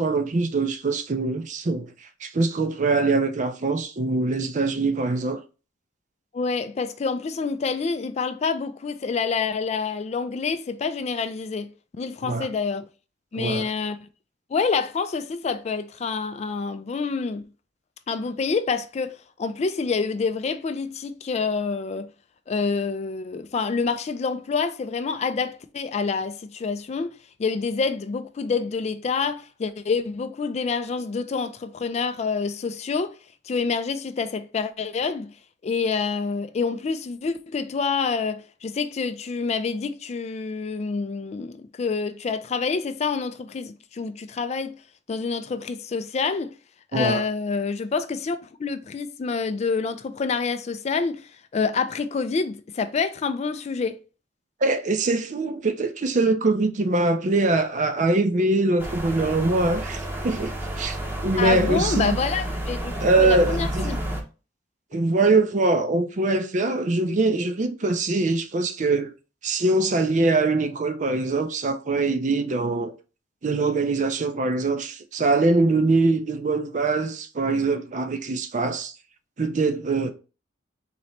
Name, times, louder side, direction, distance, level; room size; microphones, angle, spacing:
voice 1, 0.0-1.9 2.2-5.4 12.2-12.5 13.4-13.7 46.9-47.2 54.6-61.0 61.2-62.2 63.0-63.9 64.9-69.1 69.4-72.9 73.4-78.9 79.4-80.1, right 3 dB, 40° right, 0.5 m, -23 dB
voice 2, 6.3-11.7 12.0-12.9 13.3-14.0 14.5-17.4 18.1-22.1 22.5-27.1 27.4-33.2 33.5-35.3 35.6-44.8 45.1-46.5 46.9-51.2 51.5-54.0 61.4-64.0, left 5 dB, 35° left, 0.3 m, -27 dB
sound 1, 58.8-64.2, right 1 dB, 10° right, 0.8 m, -30 dB
4.1 x 2.9 x 3.1 m
head